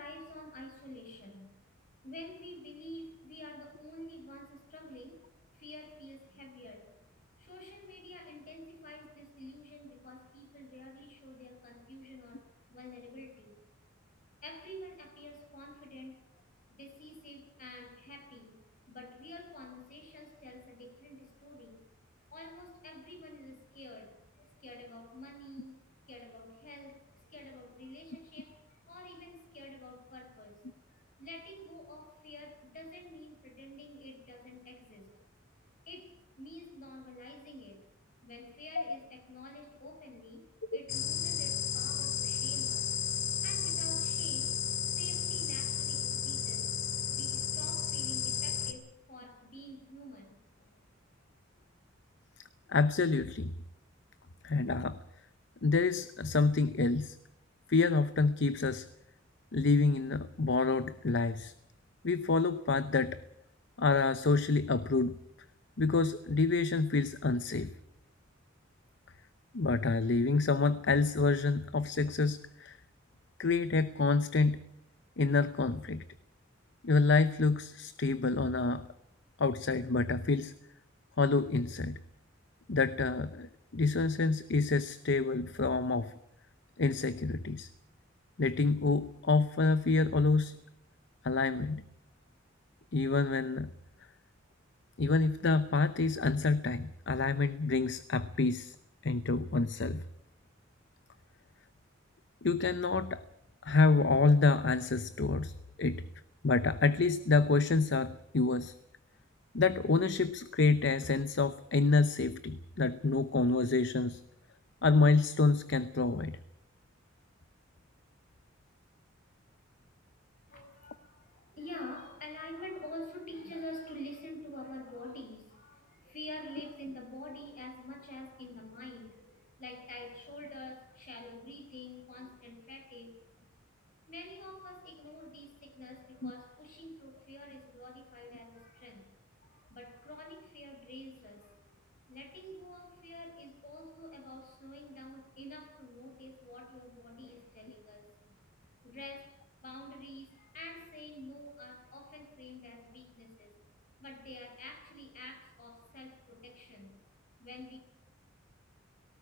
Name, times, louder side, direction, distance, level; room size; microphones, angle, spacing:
voice 1, 0.0-1.5 2.0-5.3 5.5-7.0 7.4-13.6 14.4-16.2 16.7-21.9 22.3-30.6 30.9-35.1 35.9-37.9 38.2-44.6 45.0-46.8 47.1-50.7 51.5-51.6 120.5-133.1 134.1-139.1 139.4-141.8 142.1-148.5 148.8-153.5 154.0-157.0 157.4-157.8, left 1 dB, 45° left, 5.4 m, -48 dB
sound 1, 40.9-48.7, left 8 dB, 85° left, 2.3 m, -33 dB
voice 2, 52.4-53.5 54.4-55.0 55.6-57.2 57.7-58.9 59.5-61.5 62.0-63.2 63.8-65.2 65.8-67.7 69.5-72.8 73.4-74.6 75.2-76.0 76.8-78.9 79.4-80.5 81.2-82.0 82.7-86.1 86.8-87.7 88.4-90.5 91.2-91.8 92.9-93.7 95.0-98.7 99.0-100.0 102.4-103.2 103.6-105.5 105.8-106.0 106.4-108.8 109.5-114.2 114.8-116.4 136.2-136.3, left 3 dB, 60° left, 0.7 m, -28 dB
18.0 x 18.0 x 8.6 m
head